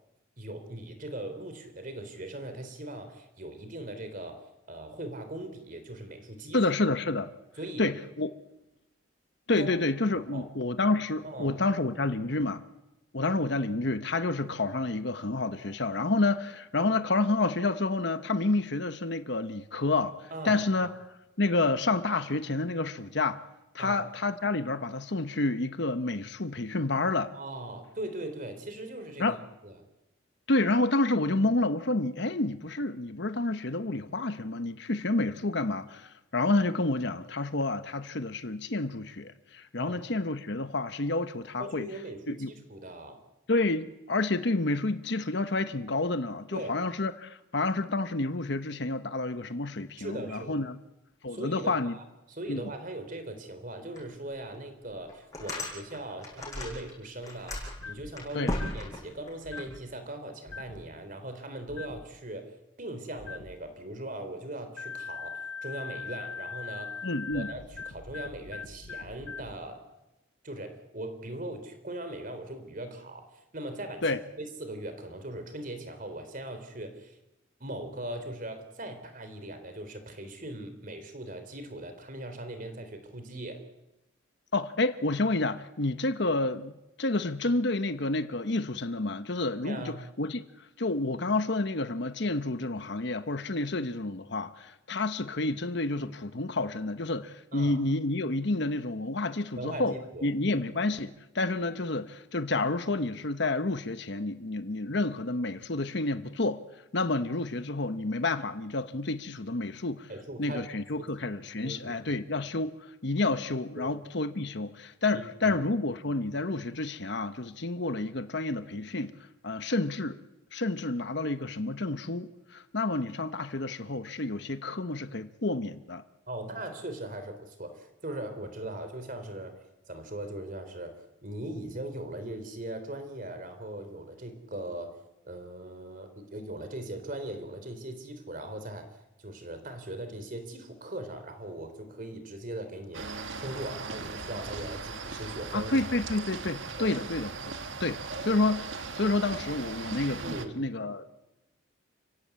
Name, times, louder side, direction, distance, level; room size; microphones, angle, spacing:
voice 1, 0.4-6.6 7.6-7.9 9.6-9.7 10.3-10.5 11.2-11.6 20.3-20.9 23.8-24.0 27.3-29.4 29.6-29.8 39.8-40.0 41.6-43.2 46.5-46.7 50.0-50.6 51.3-51.9 52.3-57.6 57.9-62.5 62.8-66.9 67.3-69.8 70.4-74.0 74.4-77.2 77.6-83.6 89.6-90.0 97.5-97.8 99.6-100.3 110.1-110.7 111.0-111.1 111.6-112.2 113.8-113.9 115.1-115.6 126.3-129.6 129.9-134.9 135.2-138.9 139.2-145.7 146.8-147.0 150.2-150.6, right 1 dB, 45° right, 3.5 m, -40 dB
voice 2, 6.5-7.3 7.8-8.3 9.5-12.6 13.1-20.9 21.4-23.4 23.7-27.3 29.2-29.4 30.5-41.9 42.3-42.5 43.5-50.8 51.2-51.9 52.5-52.6 58.3-58.5 67.0-67.5 74.0-74.2 84.5-86.7 87.0-90.4 90.8-99.9 100.2-106.6 106.9-110.1 110.4-112.7 113.0-119.1 119.4-120.2 120.5-126.0 145.5-147.3 147.8-151.2, left 2 dB, 60° left, 1.1 m, -29 dB
sound 1, 53.9-54.0 54.5-54.6 55.1-56.9 57.2-59.6, left 1 dB, 15° left, 7.9 m, -36 dB
sound 2, 57.8-58.1 58.5-58.9 59.4-59.8 60.5-60.8 61.7-62.0 63.2-63.5 64.8-69.5, left 5 dB, 85° left, 1.1 m, -41 dB
sound 3, 142.9-150.5, right 4 dB, 70° right, 1.7 m, -38 dB
30.0 x 16.5 x 8.4 m
head